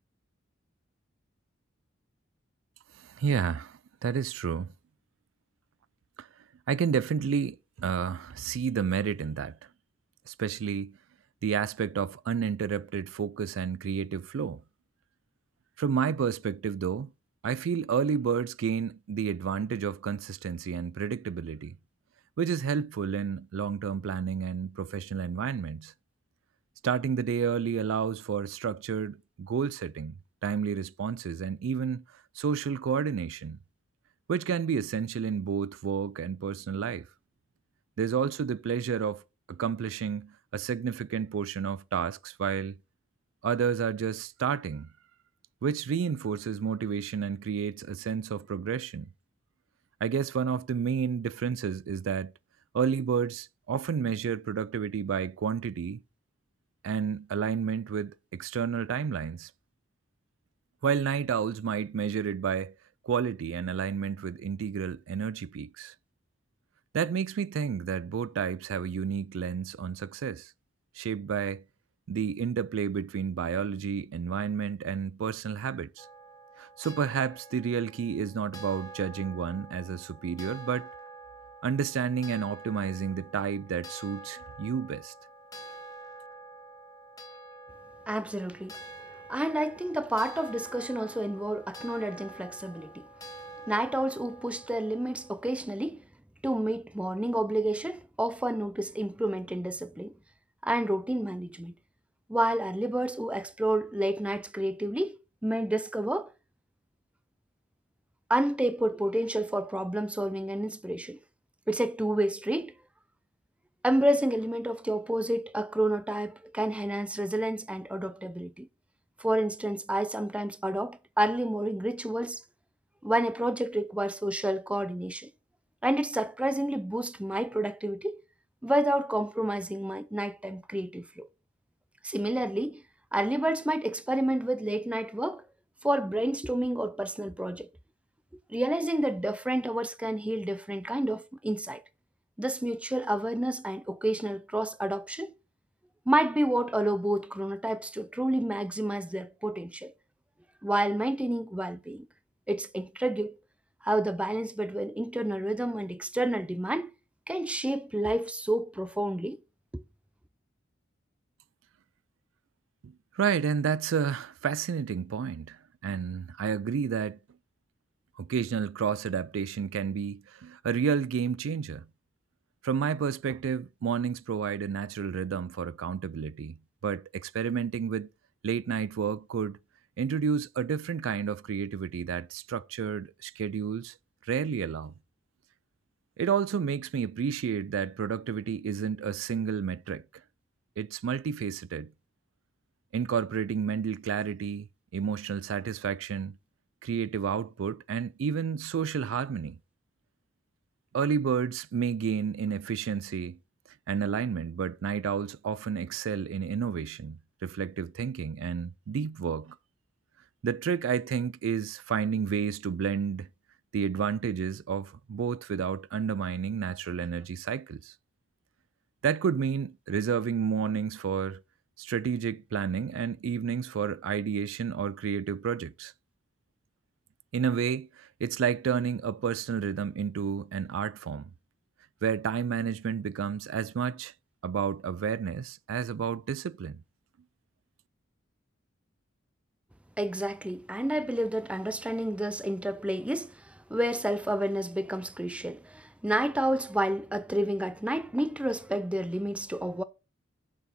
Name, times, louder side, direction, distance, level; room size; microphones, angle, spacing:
voice 1, 3.0-4.7 6.2-6.3 6.7-9.6 10.3-10.9 11.4-14.6 15.8-17.1 17.4-21.8 22.4-25.9 26.8-30.2 30.4-32.0 32.4-33.6 34.3-37.1 38.0-39.2 39.5-42.8 43.4-44.9 45.6-49.1 50.0-52.3 52.7-56.0 56.8-59.5 60.8-62.7 63.0-65.9 66.9-70.5 71.0-71.6 72.1-76.1 76.6-80.9 81.6-85.1 162.8-165.6 165.8-167.2 168.2-171.9 172.6-176.6 176.8-178.1 178.4-179.6 180.0-183.9 184.3-184.9 186.2-190.0 190.8-191.9 192.9-194.7 194.9-196.4 196.8-199.6 200.9-203.4 203.9-209.6 210.4-213.3 213.7-217.9 219.0-221.4 221.8-225.9 227.3-231.3 232.0-234.1 234.4-236.8, right 7 dB, 80° right, 0.4 m, -30 dB
sound 1, 76.0-95.4, right 2 dB, 20° left, 1.7 m, -47 dB
voice 2, 88.1-88.8 89.3-93.1 93.7-96.0 96.4-100.1 100.6-101.7 102.3-105.2 105.4-106.3 108.3-111.2 111.7-112.7 113.8-118.7 119.2-122.4 123.0-125.3 125.8-128.2 128.6-131.3 132.0-132.8 133.1-135.4 135.8-137.7 138.5-141.8 142.4-145.3 146.1-149.9 150.6-152.1 152.5-153.4 153.8-156.9 157.3-159.4 159.7-159.8 240.0-249.8, right 1 dB, 5° right, 0.4 m, -29 dB
6.9 x 6.1 x 5.4 m
head